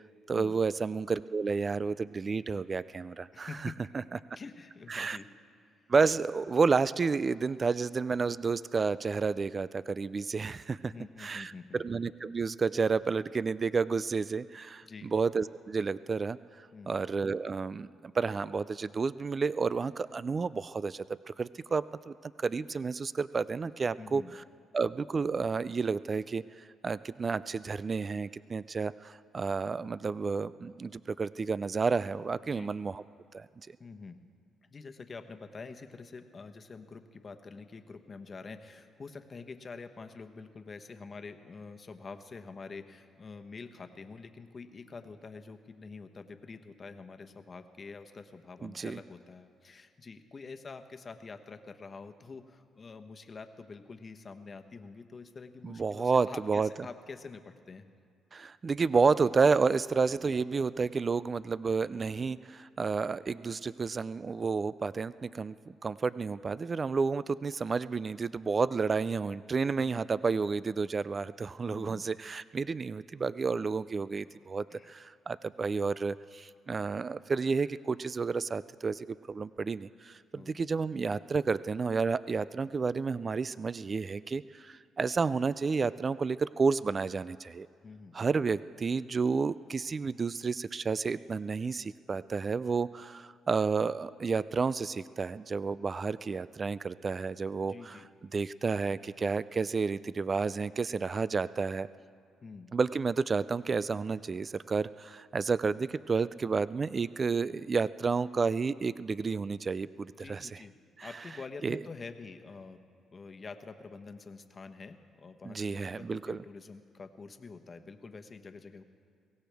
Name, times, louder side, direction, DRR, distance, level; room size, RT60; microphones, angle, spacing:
voice 1, 0.3-3.7 4.9-5.2 5.9-10.9 11.2-24.4 24.7-33.0 33.3-33.5 48.6-49.0 55.6-56.7 58.3-87.7 88.1-98.0 98.3-101.9 102.7-110.6 111.0-111.1 111.6-111.8 115.4-116.4, right 4 dB, 35° right, 17 dB, 0.3 m, -31 dB
voice 2, 3.3-3.9 4.3-5.3 10.9-11.8 14.8-15.1 16.7-17.0 24.0-24.3 32.5-32.7 33.8-34.2 34.7-57.9 69.7-70.0 71.6-72.0 74.7-74.9 80.3-80.5 82.3-82.4 87.8-88.1 97.6-98.1 102.4-102.7 110.2-110.7 111.0-112.8 113.1-118.8, left 4 dB, 35° left, 7 dB, 1.0 m, -46 dB
22.5 x 17.0 x 3.5 m, 2.1 s
cardioid pair, 90°, 0 cm